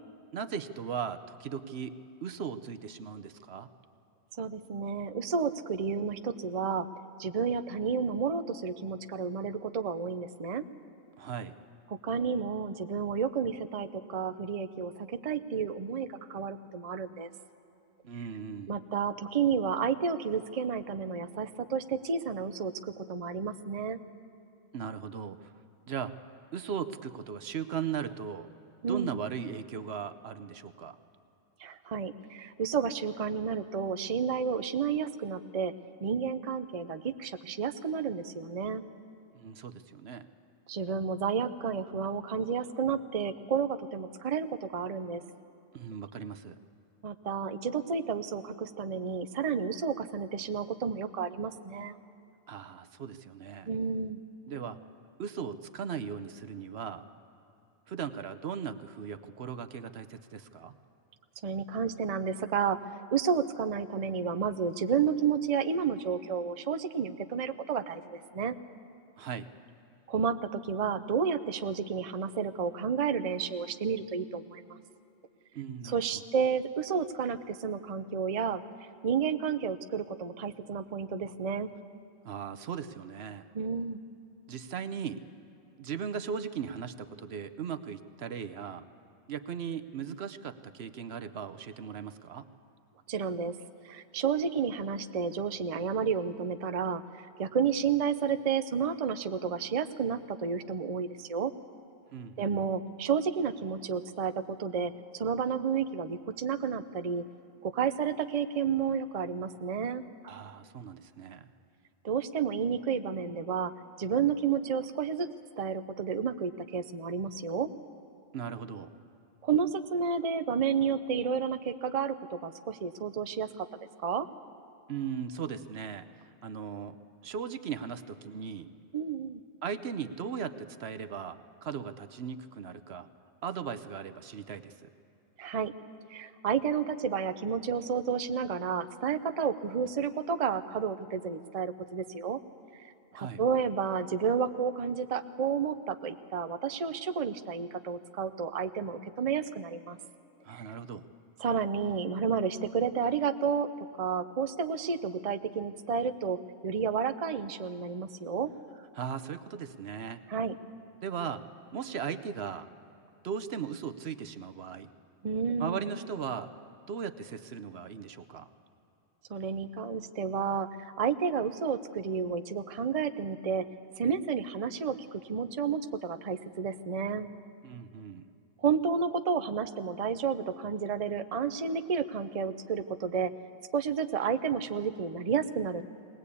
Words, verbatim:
なぜ人は時々嘘をついてしまうんですか？そうですね。嘘をつく理由の一つは、自分や他人を守ろうとする気持ちから生まれることが多いんですね。はい。他にも自分をよく見せたいとか、不利益を避けたいっていう思いが関わることもあるんです。うんうん。また、時には相手を傷つけないための優しさとして小さな嘘をつくこともありますね。なるほど。じゃあ、嘘をつくことが習慣になると、どんなうん。悪い影響があるんでしょうか？はい。嘘が習慣になると信頼を失いやすくなって、人間関係がギクシャクしやすくなるんですよね。うん、そうですよね。自分も罪悪感や不安を感じやすくなって、心がとても疲れることがあるんです。うん、わかります。また、一度ついた嘘を隠すために、さらに嘘を重ねてしまうこともよくありますね。ああ、そうですよね。うーん。では、嘘をつかないようにするには、普段からどんな工夫や心がけが大切ですか？それに関してなんですが、嘘をつかないためには、まず自分の気持ちや今の状況を正直に受け止めることが大事ですね。はい。困った時は、どうやって正直に話せるかを考える練習をしてみるといいと思います。うん、なるそほど。して、嘘をつかなくて済む環境や人間関係を作ることも大切なポイントですね。ああ、そうですよね。うん。実際に自分が正直に話したことでうまくいった例や、逆に難しかった経験があれば教えてもらえますか？もちろんです。正直に話して上司に誤りを認めたら、逆に信頼されてその後の仕事がしやすくなったという人も多いですよ。うんうでん。も、正直な気持ちを伝えたことで、その場の雰囲気がぎこちなくなったり、誤解された経験もよくありますね。ああ、そうなんですね。どうしても言いにくい場面では、自分の気持ちを少しずつ伝えることでうまくいったケースもありますよ。なるほど。この説明で場面によっていろいろな結果があることが少し想像しやすかったですか？うん、そうですね。あの、正直に話すときに、うんうん。相手にどうやって伝えれば角が立ちにくくなるか、アドバイスがあれば知りたいです。はい。相手の立場や気持ちを想像しながら伝え方を工夫することが角を立てずに伝えるコツですよ。はい。例えば、自分はこう感じた、こう思ったといった私を主語にした言い方を使うと相手も受け止めやすくなります。ああ、なるほど。さらに、〇〇してくれてありがとうとか、こうしてほしいと具体的に伝えると、より柔らかい印象になりますよ。ああ、そういうことですね。はい。では、もし相手がどうしても嘘をついてしまう場合、うーん。周りの人はどうやって接するのがいいんでしょうか？それに関しては、相手が嘘をつく理由を一度考えてみて、責めずに話を聞く気持ちを持つことが大切ですね。うんうん。本当のことを話しても大丈夫と感じられる安心できる関係を作ることで、少しずつ相手も正直になりやすくなる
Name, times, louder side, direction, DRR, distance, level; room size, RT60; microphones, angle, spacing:
voice 1, 0.3-3.7 11.2-11.6 18.0-18.7 24.7-25.5 25.9-26.2 26.5-28.5 28.9-31.0 39.3-40.3 45.7-46.6 52.5-53.7 54.5-54.8 55.2-57.0 57.9-60.7 69.2-69.5 75.5-75.9 82.2-83.4 84.5-85.2 85.8-88.8 89.3-92.5 102.1-102.6 110.2-111.5 118.3-119.0 124.9-126.1 126.4-127.0 127.2-128.7 129.6-133.1 133.4-134.9 143.1-143.4 150.4-151.1 158.9-160.2 161.0-161.5 161.7-162.7 163.2-164.9 165.6-166.5 166.9-168.5 177.6-178.3, right 7 dB, 70° right, 10 dB, 1.0 m, -38 dB
voice 2, 4.4-6.9 7.2-10.6 12.0-17.3 18.7-24.0 28.8-29.2 31.6-35.7 36.0-38.8 40.7-45.2 47.0-52.0 53.7-54.2 61.4-68.6 70.1-74.8 75.8-78.6 79.0-81.7 83.5-84.0 93.1-93.5 93.8-97.0 97.4-101.5 102.4-107.2 107.6-110.0 112.0-113.7 114.0-115.3 115.6-117.7 119.4-123.7 124.0-124.3 128.9-129.4 135.4-135.7 136.1-142.4 142.8-150.0 151.4-153.7 154.0-156.4 156.6-158.5 160.3-160.5 165.2-165.8 169.3-173.6 174.0-175.0 175.3-177.3 178.6-183.3 183.7-185.8, right 6 dB, 40° right, 9 dB, 0.6 m, -31 dB
20.0 x 19.5 x 8.4 m, 2.6 s
omnidirectional pair, 1.1 m